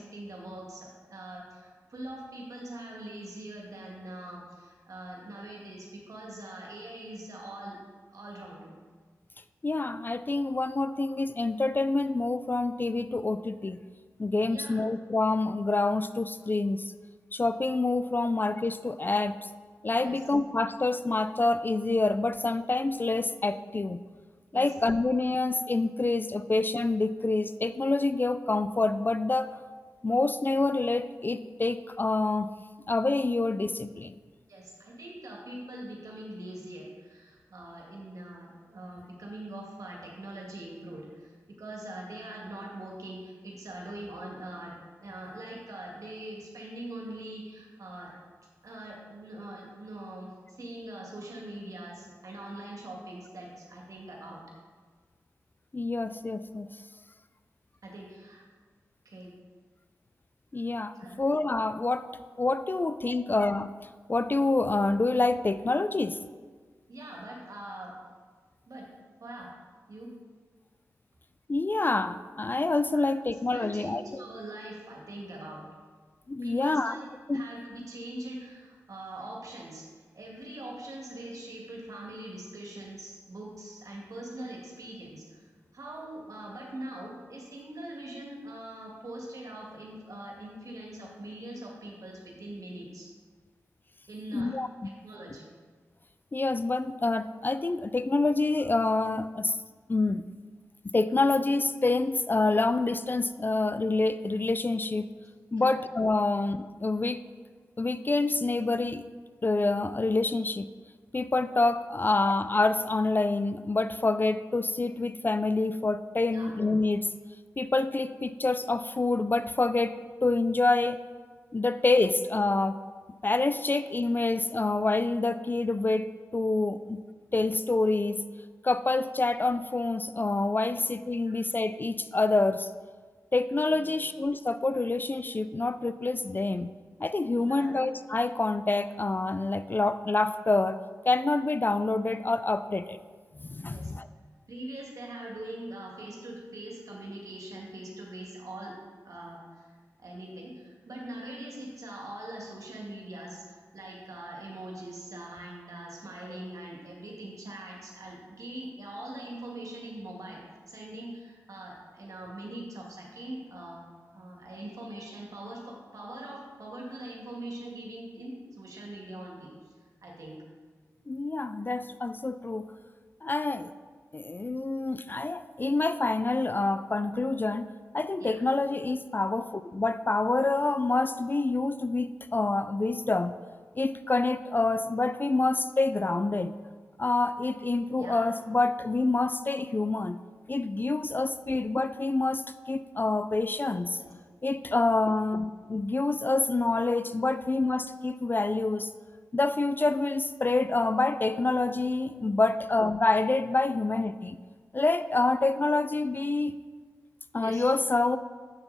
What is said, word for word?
accepting the works. Uh, full of people are lazier than uh, uh, nowadays because uh, A I is all all round. Yeah, I think one more thing is entertainment move from T V to O T T. Games Yeah, move from grounds to screens. Shopping move from markets to apps. Life yes, become faster, smarter, easier, but sometimes less active. Like yes, convenience increased, patience decreased. Technology gave comfort, but the most never let it take uh, away your discipline. yes. I think uh, people becoming lazier uh, in uh, uh, becoming of uh, technology improved because uh, they are not working. It's uh, doing on uh, uh, like uh, they spending only uh, uh, n- uh, no, seeing uh, social medias and online shoppings. That's I think out. Yes, yes, yes. I think okay. Yeah, for uh, what what do you think? Uh, what do you uh, do? You like technologies? Yeah, but uh, but yeah, you. Yeah, I also like It's gonna technology. I, change our life. I think about people's yeah, life have to be changed. Uh, options, every options will shape it family discussions, books and personal experience. How uh, but now a single vision uh, posted of inf- uh, influence of millions of peoples within minutes in uh, yeah. technology. Yes, but uh, I think technology, uh, s- mm, technology strengthens uh, long distance uh, rela- relationship, Yeah, but um, weak, weekends neighboring uh, relationship. People talk uh, hours online, but forget to sit with family for ten yeah, minutes. People click pictures of food, but forget to enjoy the taste. Uh, parents check emails uh, while the kid wait to tell stories. Couples chat on phones uh, while sitting beside each others. Technology should support relationship, not replace them. I think human touch, eye contact, uh, like lau- laughter, cannot be downloaded or updated. yes. Previous they have doing uh, face to face communication, face to face all uh, anything, but nowadays it's uh, all uh, social medias like uh, emojis uh, and uh, smiling and everything, chats and giving all the information in mobile, sending uh, in a minutes of second uh, uh, information, power for, power of power to the information giving in social media only, I think. Yeah, that's also true. I, mm, I in my final uh, conclusion, I think Yeah, technology is powerful, but power uh, must be used with uh, wisdom. It connect us, but we must stay grounded. Uh, it improve yeah, us, but we must stay human. It gives us speed, but we must keep uh, patience. yes, It uh, gives us knowledge, but we must keep values. The future will spread uh, by technology, but uh, guided by humanity. Let uh, technology be uh, yes. your servant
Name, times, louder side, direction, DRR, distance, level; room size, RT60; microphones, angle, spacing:
voice 1, 0.0-7.8 8.1-8.7 14.5-14.8 20.0-20.2 24.5-24.7 34.5-44.7 45.0-48.1 48.6-54.4 57.8-58.4 59.1-59.3 60.9-61.2 63.0-63.2 66.9-67.9 68.7-68.9 69.2-69.5 69.9-70.1 72.9-73.1 73.5-75.6 76.4-93.1 94.1-94.6 94.8-95.5 105.6-105.8 116.3-116.5 131.2-131.3 133.7-133.9 137.4-137.8 143.7-143.9 144.5-148.7 149.0-149.7 150.0-160.4 160.7-163.8 164.1-169.7 170.0-170.4 178.2-178.4 188.0-188.2 189.3-189.4 193.9-194.1 207.4-207.6, right 1 dB, 70° right, -2 dB, 2.0 m, -42 dB
voice 2, 9.6-13.8 14.2-16.9 17.3-19.5 19.8-24.0 24.5-29.6 30.0-32.5 32.9-34.1 55.7-56.8 60.5-62.1 62.4-63.7 64.1-66.2 71.5-74.0 76.3-76.9 77.3-77.4 94.3-94.7 96.3-99.6 99.9-100.2 100.9-105.1 105.5-107.2 107.8-109.0 109.4-110.7 111.1-117.1 117.6-121.0 121.5-122.8 123.2-127.0 127.3-128.2 128.6-132.7 133.3-136.7 137.0-140.8 141.1-143.0 143.4-144.1 156.3-156.4 171.1-172.7 173.2-173.7 174.1-177.7 177.9-183.4 183.8-186.5 187.0-190.2 190.5-194.0 194.4-198.9 199.3-204.4 204.7-206.6 207.3-208.2, left 3 dB, 35° left, 13 dB, 0.4 m, -27 dB
8.1 x 6.8 x 4.1 m, 1.5 s
cardioid pair, 45°, 6 cm